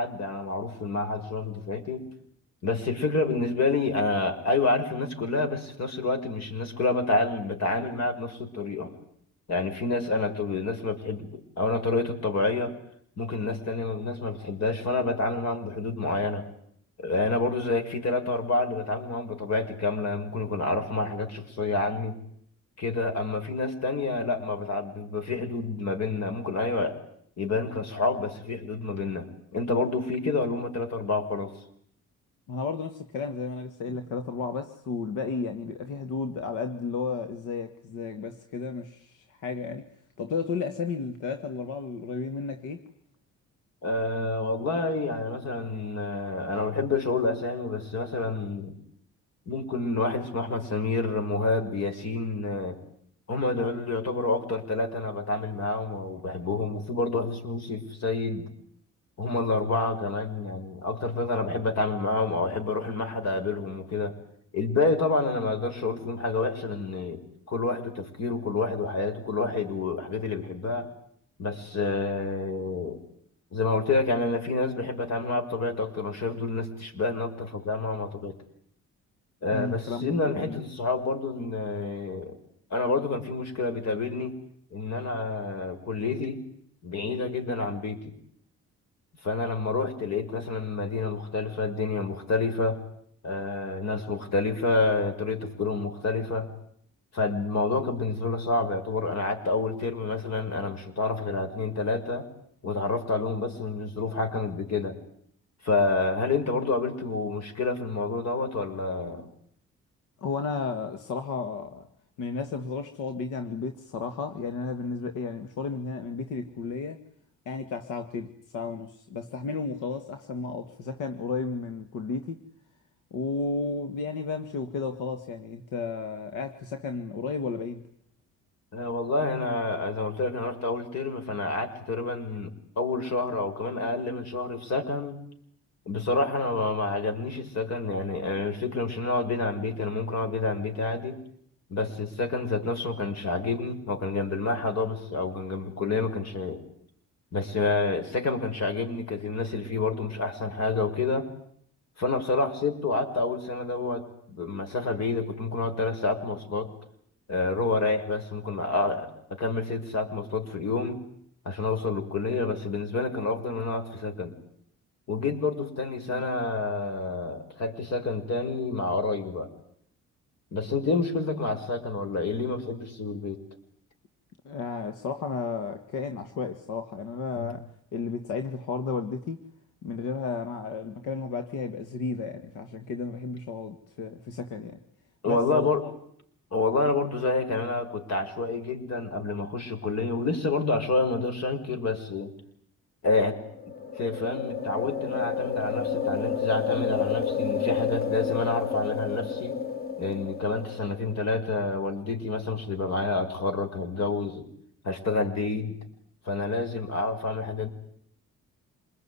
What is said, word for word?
حد انا معروف في المعهد شويه في دفعتي. بس الفكره بالنسبه لي انا ايوه عارف الناس كلها، بس في نفس الوقت مش الناس كلها بتعامل بتعامل معاها بنفس الطريقه. يعني في ناس انا طب... ناس ما بتحب، او انا طريقتي الطبيعيه ممكن ناس تانية ما ناس ما بتحبهاش، فانا بتعامل معاهم بحدود معينه. انا برضو زيك في ثلاثة أربعة اللي بتعامل معاهم بطبيعتي كاملة، ممكن يكون أعرفهم عن حاجات شخصية عني كده. أما في ناس تانية لأ، ما بتعب، بيبقى في حدود ما بيننا، ممكن أيوة يبان كصحاب بس في حدود ما بيننا. أنت برضو في كده ولا هما تلاتة أربعة وخلاص؟ انا برضه نفس الكلام زي ما انا لسه قايل لك، ثلاثة أربعة بس، والباقي يعني بيبقى فيه حدود على قد اللي هو ازيك ازيك بس كده، مش حاجة يعني. طب تقدر تقول لي اسامي الثلاثة الأربعة القريبين منك ايه؟ أه والله يعني مثلا، آه، أنا ما بحبش أقول أسامي، بس مثلا ممكن واحد اسمه أحمد، سمير، مهاب، ياسين، آه، هما دول اللي يعتبروا أكتر ثلاثة أنا بتعامل معاهم وبحبهم. وفي برضه واحد اسمه يوسف سيد. هما الأربعة كمان يعني أكتر ثلاثة أنا بحب أتعامل معاهم أو أحب أروح المعهد أقابلهم وكده. الباقي طبعا أنا ما أقدرش أقول فيهم حاجة وحشة، لأن كل واحد وتفكيره، كل واحد وحياته، كل واحد والحاجات اللي بيحبها. بس آه، زي ما قلت لك يعني أنا في ناس بحب أتعامل معاها بطبيعتي أكتر، أنا شايف دول ناس تشبهني أكتر فبتعامل معاهم على طبيعتي. آه، امم بس كلام سيبنا من حتة مظبوط. الصحاب برضو إن آه، أنا برضو كان في مشكلة بتقابلني، إن أنا كليتي بعيدة جدا عن بيتي. فأنا لما روحت لقيت مثلا مدينة مختلفة، الدنيا مختلفة، آه، ناس مختلفة، طريقة تفكيرهم مختلفة. فالموضوع كان بالنسبة لي صعب، يعتبر أنا قعدت أول ترم مثلا أنا مش متعرف غير على اتنين تلاتة، واتعرفت عليهم بس من الظروف حكمت بكده. فهل أنت برضو قابلت مشكلة في الموضوع دوت ولا؟ هو انا الصراحه من الناس اللي ما بتقدرش تقعد بعيد عن البيت الصراحه. يعني انا بالنسبه لي يعني مشواري من هنا من بيتي للكليه يعني بتاع ساعه وتلت ساعه ونص، بستحملهم وخلاص، احسن ما اقعد في سكن قريب من كليتي ويعني بمشي وكده وخلاص. يعني انت قاعد في سكن قريب ولا بعيد؟ أنا والله أنا زي ما قلت لك أنا رحت أول ترم، فأنا قعدت تقريبا أول شهر أو كمان أقل من شهر في سكن. بصراحة أنا ما ما عجبنيش السكن. يعني أنا الفكرة مش إن أنا أقعد بعيد عن بيتي، أنا ممكن أقعد بعيد عن بيتي عادي، بس السكن ذات نفسه ما كانش عاجبني. هو كان جنب المعهد أه بس، أو كان جنب الكلية، ما كانش. بس آه، السكن ما كانش عاجبني، كانت الناس اللي فيه برضه مش أحسن حاجة وكده. فأنا بصراحة سبته وقعدت أول سنة دوت مسافة بعيدة، كنت ممكن أقعد تلات ساعات مواصلات، آه، روح رايح، بس ممكن أ- أكمل ست ساعات مواصلات في اليوم عشان أوصل للكلية. بس بالنسبة لي كان أفضل من إن أنا أقعد في سكن. وجيت برضو في تاني سنة خدت سكن تاني مع قرايبي بقى. بس انت ايه مشكلتك مع السكن ولا ايه؟ ليه ما بتحبش تسيب البيت؟ يعني الصراحة أنا كائن عشوائي الصراحة. يعني أنا اللي بتساعدني في الحوار ده والدتي، من غيرها أنا المكان اللي أنا قاعد فيه هيبقى زريبة يعني، فعشان كده ما بحبش أقعد في, في سكن يعني. بس والله هو برضو والله انا برضو زيك يعني، انا كنت عشوائي جدا قبل ما اخش الكلية، ولسه برضو عشوائي ما اقدرش انكر. بس آه، فاهم، اتعودت ان انا اعتمد على نفسي، اتعلمت ازاي اعتمد على نفسي، ان في حاجات لازم انا اعرف اعملها لنفسي. لان كمان سنتين ثلاثه والدتي مثلا مش هتبقى معايا، اتخرج، هتجوز، هشتغل بعيد، فانا لازم اعرف اعمل حاجات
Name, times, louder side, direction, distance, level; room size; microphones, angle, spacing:
voice 1, 0.0-2.1 2.6-8.9 9.5-12.7 13.2-16.4 17.0-22.2 22.8-27.0 27.4-29.3 29.5-31.5 43.8-48.8 49.5-52.8 53.3-58.5 59.2-64.1 64.5-67.2 67.5-70.9 71.4-73.0 73.5-78.4 79.4-82.3 82.7-84.4 84.7-86.4 86.8-88.1 89.2-92.8 93.2-96.5 97.1-102.2 102.6-105.0 105.6-109.3 128.7-132.5 132.8-135.2 135.9-141.2 141.7-146.6 147.3-151.3 152.0-156.7 157.3-161.0 161.4-164.3 165.1-169.5 170.5-173.4 177.4-177.5 185.2-185.8 186.5-192.3 193.0-193.4 194.0-199.5 200.0-204.5 204.8-205.8 206.2-207.7, left 3 dB, 60° left, 6.2 m, -28 dB
voice 2, 32.5-39.9 40.2-42.8 79.5-80.6 110.2-111.9 112.2-117.0 117.5-122.4 123.1-127.9 166.1-166.2 174.4-179.4 179.8-184.8 185.3-185.9, left 4 dB, 90° left, 2.0 m, -33 dB
sound 1, 193.5-201.2, left 8 dB, 30° left, 3.6 m, -30 dB
27.5 x 21.5 x 9.8 m
cardioid pair, 90°, 30 cm